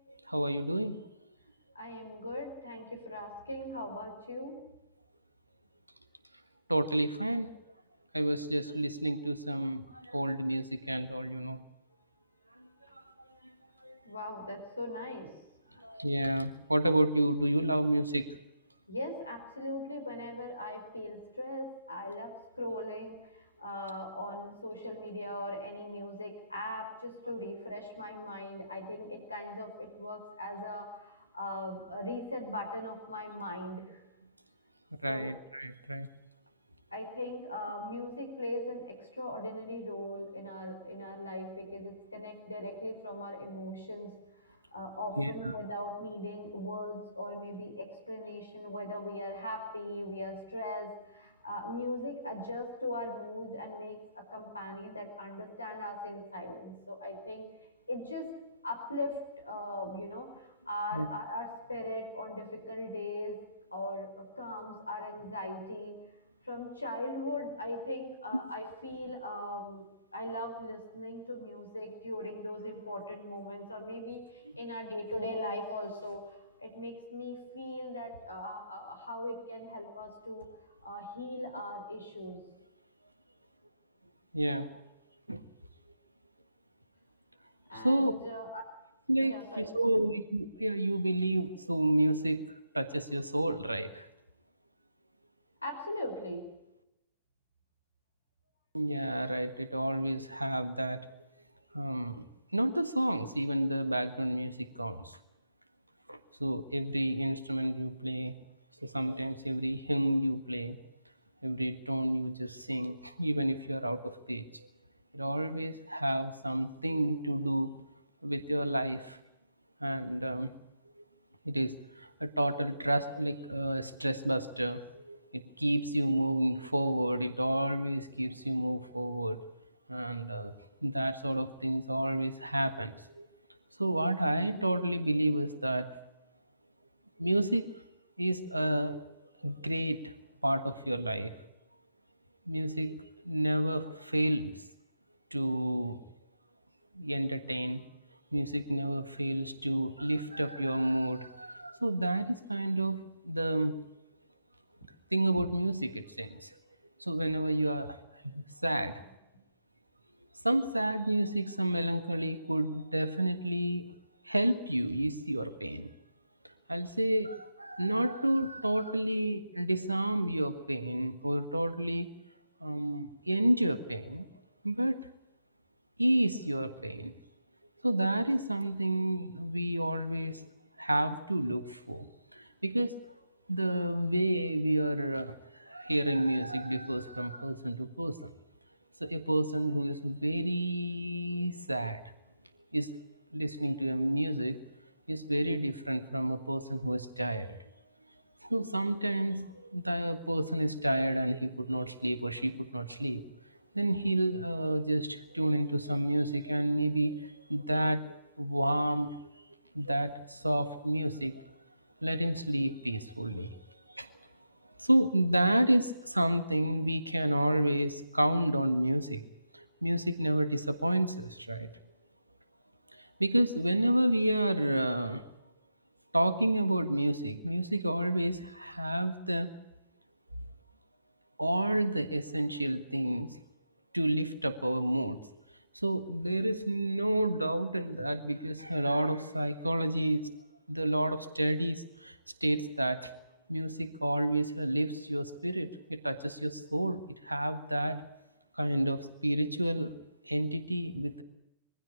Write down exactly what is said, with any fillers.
How are you doing? I am good. Thank you for asking. How about you? Totally fine. I was just listening to some old music and all, you know. Wow, that's so nice. Yeah. What about you? Do you love music? Yes, absolutely. Whenever I feel stressed, I love scrolling uh, on social media or any music app just to refresh my mind. I think it kinds of it works as a, uh, a reset button of my mind. Right, So right, right. I think uh, music plays an extraordinary role in our in our life because it's connect directly from our emotions, uh, often Yeah. without needing words or maybe explanation. Whether we are happy, we are stressed, uh, music adjusts to our mood and makes a companion that understand us in silence. So I think it just uplift, uh, you know, our, our our spirit on difficult days or uh, calms our anxiety from childhood. I think uh, I feel um, I love listening to music during those important moments or maybe in our day to day life also. It makes me feel that uh, uh, how it can help us to uh, heal our issues. Yeah. And So, uh, yeah, like, sorry. so you, you believe so music touches your soul, right? Absolutely. Yeah, right. It always have that. Um, not the songs, even the background music counts. So every instrument you play, so sometimes every hymn you play, every tone you just sing, even if you're out of pitch, it always have something to do with your life, and um, it is a total drastic uh, stress buster. It keeps you moving forward. It always keeps you move forward, and uh, that sort of things always happens. So what I totally believe is that music is a great part of your life. Music never fails to entertain. Music never fails to lift up your mood. So that is kind of the thing about music, it seems. So whenever you are sad, some sad music, some melancholy could definitely help you ease your pain. I'll say not to totally disarm your pain or totally um, end your pain, but ease your pain. So that is something we always have to look for, because the way we are uh, hearing music differs from person to person. So a person who is very sad is listening to music is very different from a person who is tired. So sometimes the person is tired and he could not sleep or she could not sleep. Then he'll uh, just tune into some music, and maybe that warm, that soft music let him sleep peacefully. So that is something we can always count on music. Music never disappoints us, right? Because whenever we are uh, talking about music, music always have the all the essential things to lift up our moods. So there is no doubt in that, because a lot of psychology, the lot of studies states that music always lifts your spirit. It touches your soul. It have that kind of spiritual entity with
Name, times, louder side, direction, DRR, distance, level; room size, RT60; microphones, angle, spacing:
voice 1, 0.3-1.0 6.7-7.5 8.1-11.6 12.6-12.7 13.8-14.0 15.8-18.3 35.0-36.1 45.2-45.5 60.9-61.1 84.3-84.8 85.3-85.4 87.7-88.2 89.1-94.1 98.7-101.0 101.7-102.3 102.5-105.2 106.1-108.3 108.8-110.8 111.4-114.4 115.1-117.7 118.2-119.2 119.8-120.5 121.4-129.4 129.9-130.6 130.8-133.3 133.8-135.9 137.2-137.7 138.2-139.0 139.4-140.1 140.4-141.3 142.5-144.5 145.3-146.0 146.9-147.8 148.3-153.7 155.1-156.5 157.0-158.0 158.2-158.9 160.4-163.8 164.2-165.9 166.7-172.1 172.6-174.2 174.6-175.0 176.0-177.1 177.8-180.4 180.8-182.1 182.3-182.9 183.5-188.3 189.0-192.0 192.7-192.9 193.3-194.6 195.1-197.6 198.4-203.2 203.7-209.1 209.7-211.4 212.0-213.5 213.9-214.1 214.8-219.2 219.5-221.7 222.9-225.3 226.1-229.5 231.4-233.4 233.9-235.2 235.7-240.3 240.7-243.1 243.5-248.0 248.6-249.9 250.2-251.2, right 1 dB, 85° right, 12 dB, 1.5 m, -30 dB
voice 2, 1.7-4.5 14.0-15.3 15.7-15.8 18.9-34.0 35.1-35.3 36.9-44.1 44.7-57.4 57.9-58.3 58.6-63.4 63.7-66.0 66.4-69.8 70.1-80.4 80.8-82.4 87.7-88.6 89.2-90.0 95.6-96.5 159.0-159.1, left 1 dB, 85° left, 4 dB, 5.1 m, -39 dB
22.5 x 15.5 x 8.5 m, 0.91 s
figure-of-eight pair, 90°, 0 cm